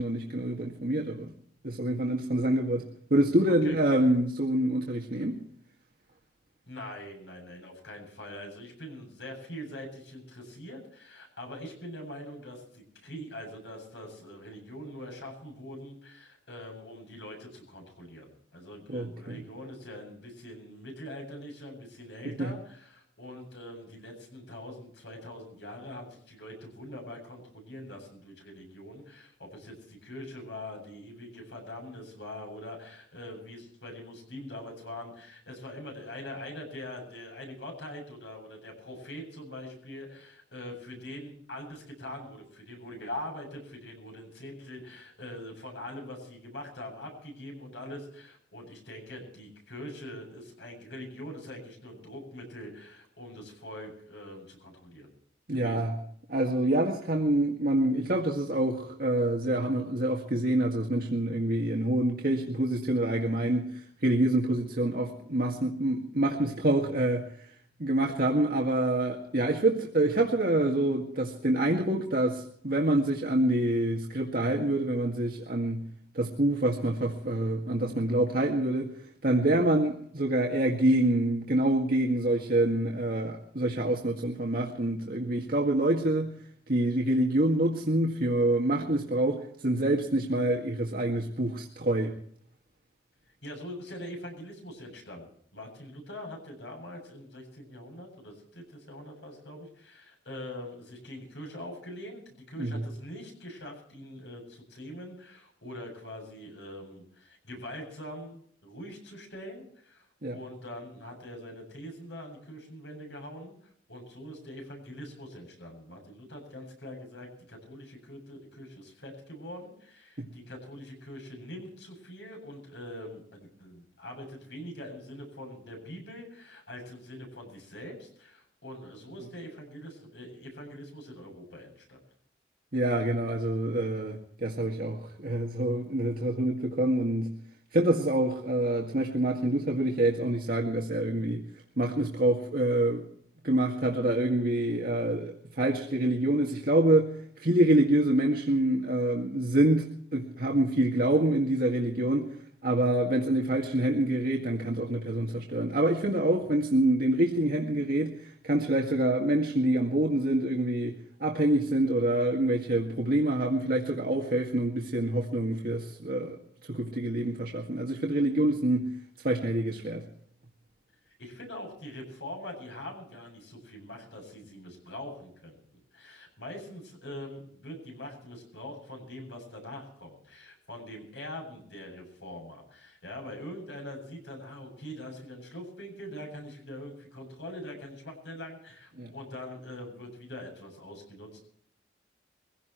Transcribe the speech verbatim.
noch nicht genau darüber informiert, aber das ist auf jeden Fall ein interessantes Angebot. Würdest du denn okay. ähm, so einen Unterricht nehmen? Nein, nein, nein, auf keinen Fall. Also ich bin sehr vielseitig interessiert, aber ich bin der Meinung, dass die Krieg, also dass, dass Religionen nur erschaffen wurden, ähm, um die Leute zu kontrollieren. Also okay. Religion ist ja ein bisschen mittelalterlicher, ein bisschen älter. Und ähm, die letzten tausend, zweitausend Jahre haben sich die Leute wunderbar kontrollieren lassen durch Religion. Ob es jetzt die Kirche war, die ewige Verdammnis war oder äh, wie es bei den Muslimen damals waren. Es war immer eine, eine, der, der, eine Gottheit oder, oder der Prophet zum Beispiel, äh, für den alles getan wurde. Für den wurde gearbeitet, für den wurde ein Zehntel äh, von allem, was sie gemacht haben, abgegeben und alles. Und ich denke, die Kirche ist eigentlich, Religion ist eigentlich nur ein Druckmittel, um das Volk äh, zu kontrollieren. Ja, also ja, das kann man, ich glaube, das ist auch äh, sehr, sehr oft gesehen, also dass Menschen irgendwie in hohen Kirchenpositionen oder allgemein religiösen Positionen oft Massen, Machtmissbrauch äh, gemacht haben, aber ja, ich würde, ich habe sogar so das, den Eindruck, dass wenn man sich an die Skripte halten würde, wenn man sich an das Buch, was man, äh, an das man glaubt, halten würde, dann wäre man sogar eher gegen, genau gegen solchen, äh, solche Ausnutzung von Macht. Und irgendwie, ich glaube, Leute, die die Religion nutzen für Machtmissbrauch, sind selbst nicht mal ihres eigenen Buchs treu. Ja, so ist ja der Evangelismus entstanden. Martin Luther hatte damals im sechzehnten Jahrhundert oder siebzehnten Jahrhundert war es, glaube ich, äh, sich gegen die Kirche aufgelehnt. Die Kirche mhm. hat es nicht geschafft, ihn äh, zu zähmen oder quasi ähm, gewaltsam ruhig zu stellen. Ja. Und dann hat er seine Thesen da an die Kirchenwände gehauen und so ist der Evangelismus entstanden. Martin Luther hat ganz klar gesagt, die katholische Kirche, Kirche ist fett geworden, die katholische Kirche nimmt zu viel und äh, arbeitet weniger im Sinne von der Bibel als im Sinne von sich selbst. Und so ist der Evangelismus, äh, Evangelismus in Europa entstanden. Ja, genau, also äh, das habe ich auch äh, so in der Literatur mitbekommen und ich finde, das ist auch, äh, zum Beispiel Martin Luther würde ich ja jetzt auch nicht sagen, dass er irgendwie Machtmissbrauch äh, gemacht hat oder irgendwie äh, falsch die Religion ist. Ich glaube, viele religiöse Menschen äh, sind, haben viel Glauben in dieser Religion, aber wenn es in die falschen Händen gerät, dann kann es auch eine Person zerstören. Aber ich finde auch, wenn es in den richtigen Händen gerät, kann es vielleicht sogar Menschen, die am Boden sind, irgendwie abhängig sind oder irgendwelche Probleme haben, vielleicht sogar aufhelfen und ein bisschen Hoffnung für das äh, zukünftige Leben verschaffen. Also ich finde, Religion ist ein zweischneidiges Schwert. Ich finde auch, die Reformer, die haben gar nicht so viel Macht, dass sie sie missbrauchen könnten. Meistens ähm, wird die Macht missbraucht von dem, was danach kommt, von dem Erben der Reformer. Ja, weil irgendeiner sieht dann, ah, okay, da ist wieder ein Schlupfwinkel, da kann ich wieder irgendwie Kontrolle, da kann ich Macht erlangen ja. und dann äh, wird wieder etwas ausgenutzt.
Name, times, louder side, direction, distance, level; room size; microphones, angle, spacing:
voice 1, 0.0-1.3 1.6-2.8 3.1-5.4 18.9-19.4 22.4-22.5 55.5-55.9 56.3-67.3 67.8-75.8 76.1-78.9 79.2-86.3 86.7-92.2 102.6-102.8 110.2-110.4 132.7-137.3 137.7-141.4 141.8-143.0 143.4-152.3 152.6-160.9 161.2-166.4 166.7-168.9 169.2-170.0 189.0-189.1, right 1 dB, 55° right, 1.9 m, -26 dB
voice 2, 3.5-4.1 6.7-55.1 55.5-55.9 93.4-110.1 110.3-113.6 113.9-132.0 171.2-191.4, left 1 dB, 75° left, 7.9 m, -43 dB
23.5 x 16.5 x 3.1 m
head